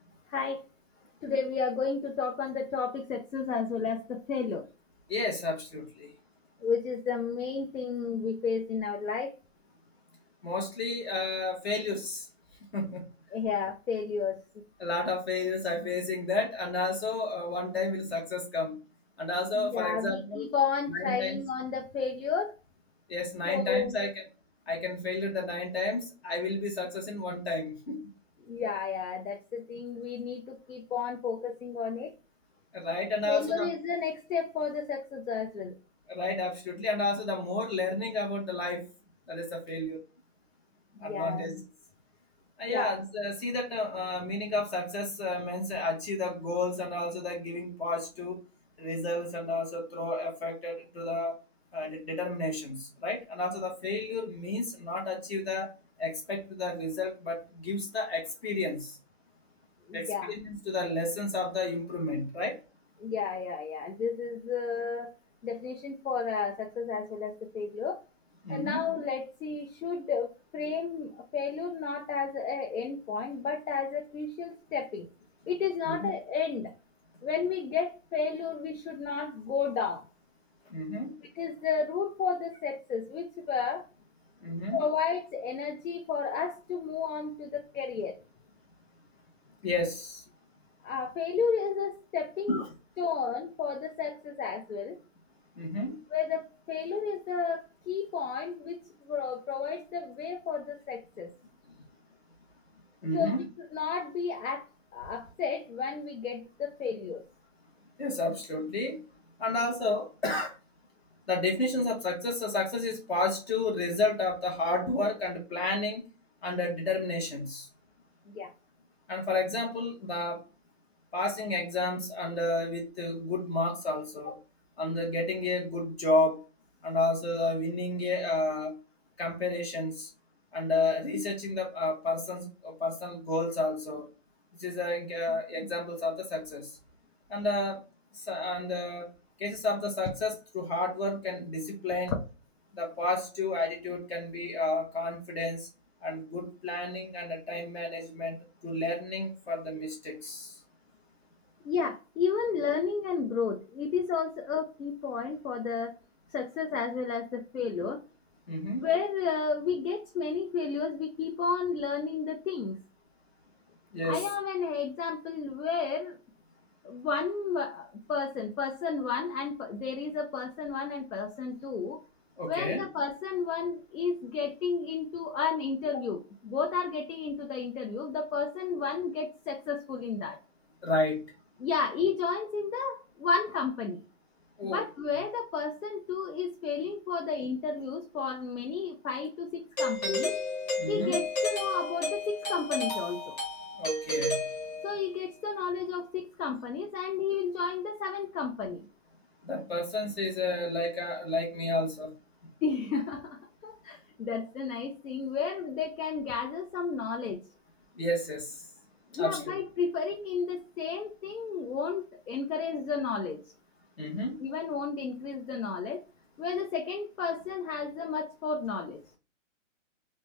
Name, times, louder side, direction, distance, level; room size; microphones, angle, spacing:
voice 1, 0.3-0.6 1.2-4.7 6.6-9.3 13.3-14.4 19.5-22.5 23.4-24.0 28.4-32.1 33.2-35.8 41.0-41.5 42.7-42.9 59.9-60.3 63.0-65.1 65.4-68.0 68.5-75.1 75.5-76.7 77.2-80.1 81.3-83.8 84.7-88.2 90.8-92.6 93.0-95.0 96.1-101.3 103.1-104.7 104.9-107.2 118.3-118.5 124.3-124.4 142.1-142.2 151.6-155.9 156.3-158.0 158.8-162.8 164.0-166.2 166.8-172.0 172.5-180.4 181.6-184.0 184.6-190.3 190.9-193.3 194.8-198.9 202.6-207.4 209.1-213.4 214.4-216.0 216.4-219.0, left 6 dB, 80° left, 0.7 m, -32 dB
voice 2, 5.1-6.1 10.4-12.3 12.7-13.1 14.8-18.8 19.2-20.5 20.9-21.4 23.1-24.1 24.7-28.0 32.7-33.7 36.1-38.8 39.3-40.0 41.0-41.6 42.6-48.4 48.8-51.3 51.7-55.7 56.0-59.0 59.9-62.6 68.4-68.8 75.9-76.1 80.7-81.1 84.4-84.8 89.6-90.2 92.5-92.6 95.6-96.0 103.0-103.4 108.0-109.0 109.4-110.5 111.3-116.0 116.4-117.7 119.1-120.4 121.1-124.3 124.8-126.4 126.8-128.8 129.2-130.1 130.5-134.1 134.6-136.7 137.3-137.8 138.3-139.1 139.4-142.1 142.7-145.7 146.0-148.4 148.6-150.5 158.5-158.9 163.9-164.2 172.4-172.9 180.8-181.2 184.6-184.8 190.8-191.2 193.8-194.4 199.4-202.1 208.0-208.6 209.2-209.6 214.0-214.4, left 2 dB, 50° left, 0.9 m, -31 dB
Doorbell, 189.8-195.2, left 2 dB, 30° left, 1.3 m, -32 dB
3.3 x 2.2 x 3.0 m
hypercardioid pair, 175°, 40 cm